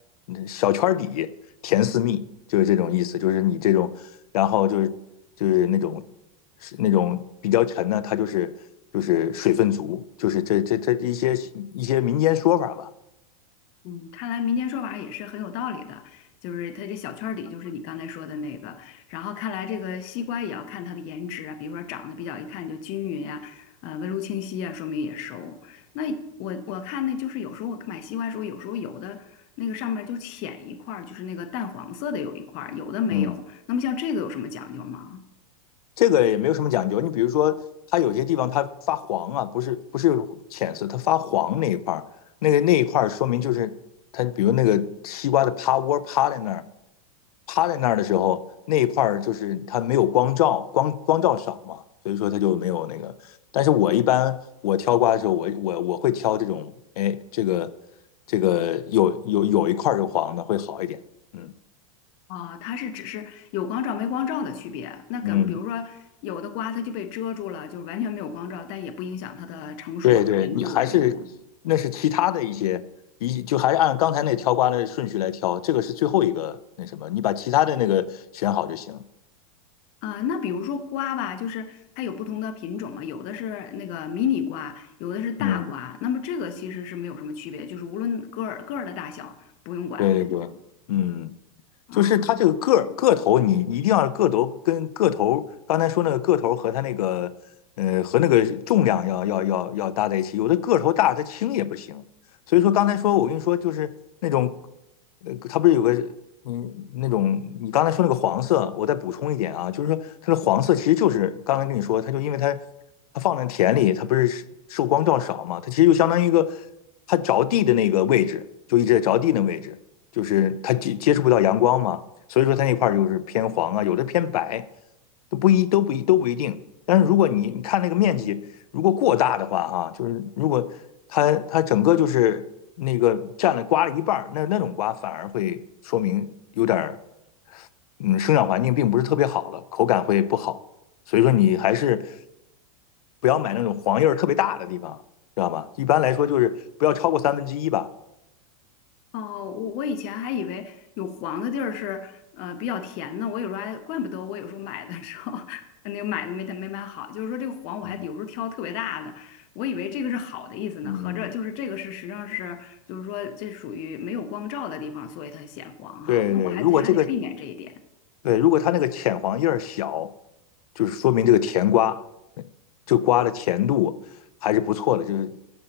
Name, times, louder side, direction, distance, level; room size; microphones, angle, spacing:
voice 1, 0.3-1.3 1.6-2.2 2.5-3.9 4.3-4.9 5.4-6.0 6.6-8.5 8.9-12.9 33.1-33.3 36.0-37.6 37.9-40.3 40.5-42.0 42.4-43.7 44.1-46.6 47.5-48.4 48.7-53.1 53.5-57.7 58.3-61.0 61.3-61.5 65.2-65.6 70.0-71.1 71.6-72.8 73.2-78.1 78.3-79.0 85.4-85.7 90.0-90.5 90.9-91.3 91.9-95.4 95.7-97.3 97.8-102.0 102.5-103.9 104.2-104.5 105.2-106.1 106.5-112.6 113.1-114.4 114.7-116.5 117.1-118.4 118.7-119.8 120.2-122.0 122.3-124.6 125.3-126.6 126.9-128.4 128.7-130.7 131.1-132.4 132.8-135.6 135.8-136.3 136.6-137.0 137.5-137.7 138.0-140.6 141.1-142.1 143.2-145.0 145.4-146.5 146.8-147.9 157.8-158.1 160.8-161.3 166.1-167.1 168.2-170.1 170.8-172.0 172.4-172.5 172.9-173.9 174.4-175.3, left 12 dB, 85° left, 0.5 m, -22 dB
voice 2, 13.8-35.2 62.3-71.3 80.0-89.4 89.7-90.5 91.9-92.4 149.1-167.7, left 7 dB, 30° left, 0.6 m, -32 dB
13.0 x 6.8 x 2.9 m
supercardioid pair, 165°, 19 cm